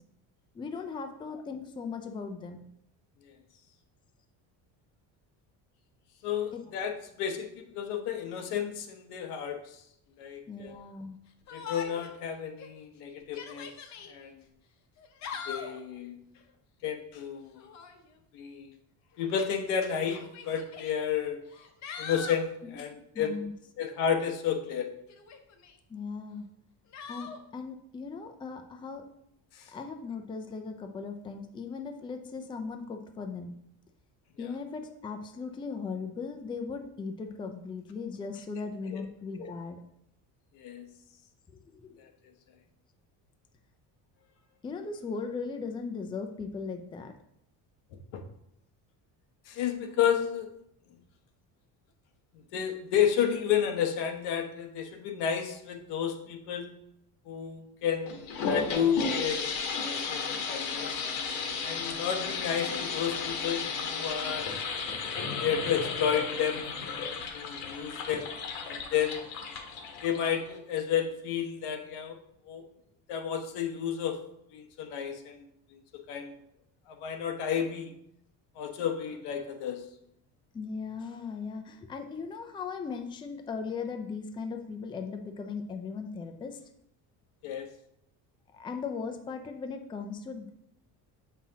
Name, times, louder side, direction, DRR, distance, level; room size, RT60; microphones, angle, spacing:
voice 1, 0.5-2.7 6.5-6.7 10.5-11.2 22.6-22.9 23.1-23.5 25.9-26.5 27.1-29.1 29.7-33.6 34.4-39.8 41.5-42.0 44.6-47.1 80.5-86.6 88.5-90.5, left 5 dB, 15° left, 6 dB, 0.4 m, -38 dB
voice 2, 6.2-7.5 7.7-9.6 10.2-10.8 11.5-13.7 14.1-14.3 15.5-16.2 16.8-17.6 18.3-18.7 19.2-21.4 22.0-23.5 23.8-24.9 29.5-29.7 38.9-39.0 40.5-40.9 48.1-48.2 49.5-50.5 52.5-56.7 57.3-59.5 59.8-61.0 61.6-64.5 65.4-66.7 66.9-68.4 68.7-69.2 70.0-72.2 72.5-72.6 73.1-74.2 74.5-75.4 76.1-76.3 76.9-77.9 78.6-79.8 87.4-87.7, left 8 dB, 90° left, 5 dB, 1.0 m, -31 dB
Yell, 11.5-12.2 12.6-12.7 13.2-14.1 15.0-15.8 17.5-18.0 19.1-19.2 20.1-20.9 21.5-22.4 25.1-25.8 26.9-27.4, left 6 dB, 45° left, 0.8 m, -41 dB
sound 1, 58.1-70.6, left 5 dB, 65° left, 1.2 m, -34 dB
7.2 x 5.6 x 2.8 m, 0.77 s
cardioid pair, 145°, 39 cm